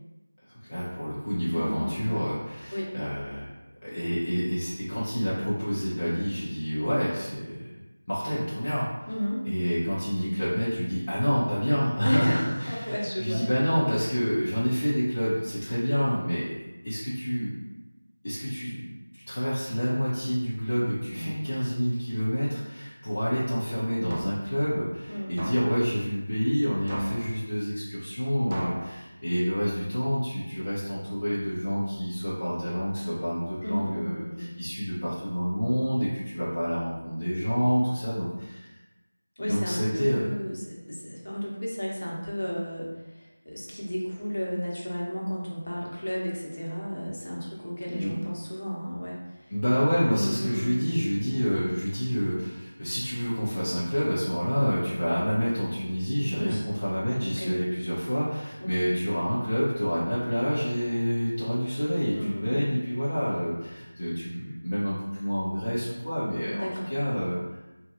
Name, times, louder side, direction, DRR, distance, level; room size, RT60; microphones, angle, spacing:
voice 1, 0.5-3.5 3.8-7.7 8.1-8.9 9.4-16.5 16.8-17.6 18.2-38.7 39.4-40.3 47.9-48.2 49.5-67.4, equal, 35° left, -10 dB, 0.6 m, -28 dB
voice 2, 1.5-2.1 2.7-2.9 9.1-9.4 12.0-13.4 21.1-21.5 25.1-25.4 33.6-34.5 39.4-49.5 50.1-50.8 56.3-56.6 57.2-57.5 58.6-58.8 62.1-62.6 66.5-66.9, equal, 60° left, -5 dB, 1.0 m, -33 dB
sound 1, 24.1-24.5 25.4-25.8 26.9-27.3 28.5-28.9, right 1 dB, 20° right, 0.3 m, -36 dB
3.1 x 2.6 x 2.5 m, 1.0 s
figure-of-eight pair, 175°, 0 cm